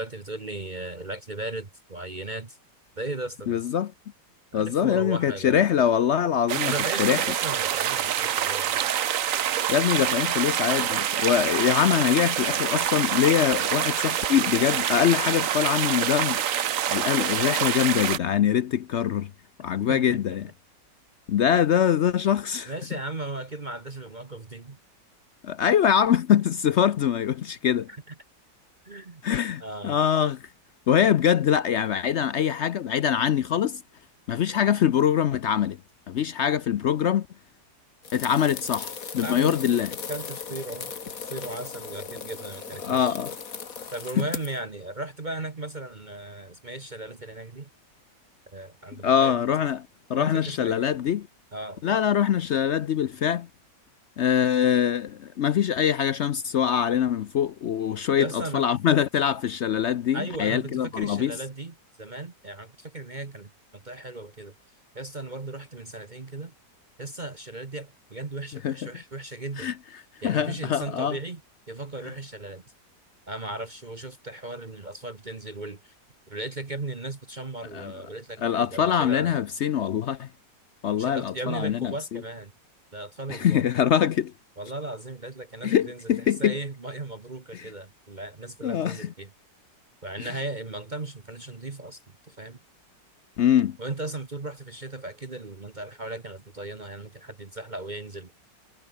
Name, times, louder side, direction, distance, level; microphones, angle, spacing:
voice 1, 0.0-2.6 3.0-3.6 4.5-5.7 6.6-8.9 19.9-20.4 21.5-21.6 22.7-24.8 27.9-28.1 28.8-29.2 29.6-30.0 39.2-39.6 40.1-40.9 41.3-43.2 43.9-47.7 48.5-49.4 50.1-50.9 51.5-51.8 58.2-58.6 60.1-63.5 63.8-64.5 64.9-66.5 67.0-69.7 70.2-71.4 71.7-72.6 73.3-75.9 76.3-79.4 80.9-82.5 82.9-83.6 84.6-89.3 90.0-92.6 93.8-98.3, right 2 dB, 25° right, 1.3 m, -36 dB
voice 2, 3.5-3.9 4.5-6.7 7.0-7.2 9.7-16.4 16.9-19.3 19.6-20.5 21.3-22.7 25.4-27.9 29.2-30.4 30.9-33.8 34.3-35.8 36.1-37.3 38.1-39.9 42.8-43.3 44.2-44.3 49.0-49.8 50.1-51.3 51.8-53.5 54.2-61.4 68.6-68.7 69.6-69.7 70.2-71.2 77.7-77.9 78.4-80.3 80.8-82.2 83.3-84.3 85.6-86.6 87.5-87.7 88.6-89.1 90.2-90.3 93.4-93.8, left 9 dB, 75° left, 0.6 m, -23 dB
sound 1, 6.5-18.2, right 10 dB, 55° right, 1.1 m, -26 dB
sound 2, 38.0-44.6, left 6 dB, 50° left, 2.2 m, -37 dB
omnidirectional pair, 2.0 m